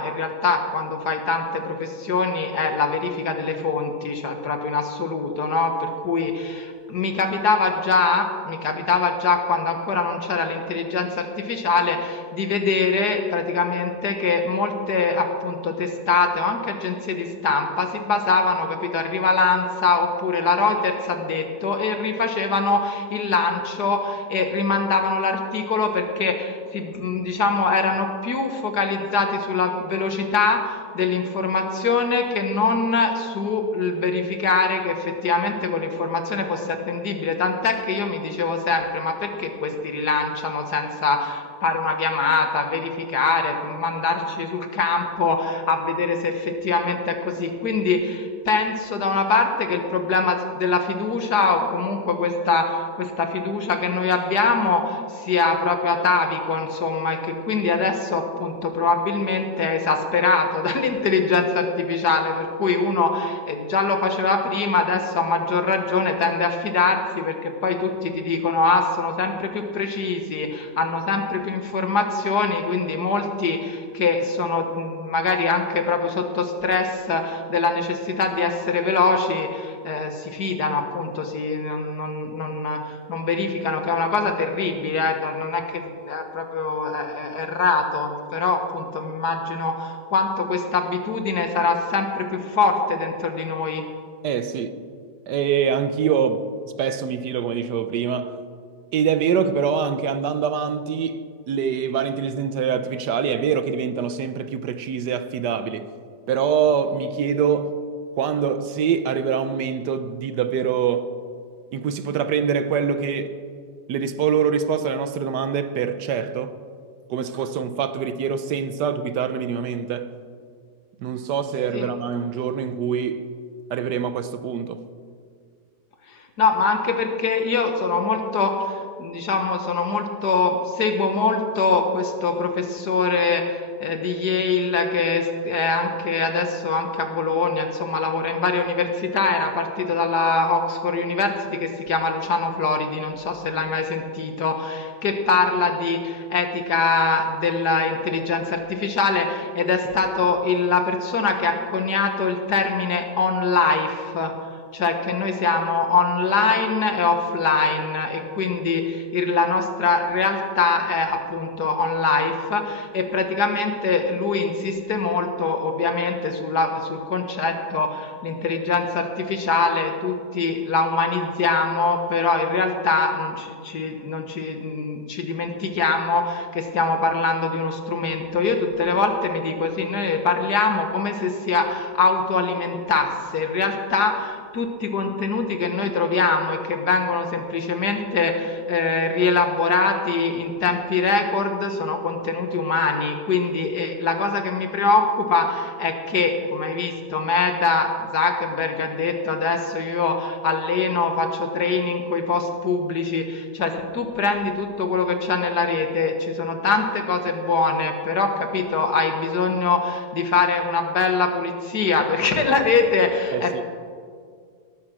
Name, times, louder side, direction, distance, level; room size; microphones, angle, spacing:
voice 1, 0.0-82.8 83.1-93.8 121.7-121.9 126.4-154.3 154.7-213.6, left 4 dB, 65° left, 1.8 m, -23 dB
voice 2, 94.2-94.8 95.3-96.5 96.8-98.4 98.9-105.9 106.3-107.8 108.1-111.1 111.7-113.4 113.9-116.5 117.1-120.1 121.0-123.3 123.7-124.8 213.3-213.6, right 7 dB, 75° right, 1.3 m, -24 dB
19.0 x 9.0 x 6.2 m
omnidirectional pair, 1.9 m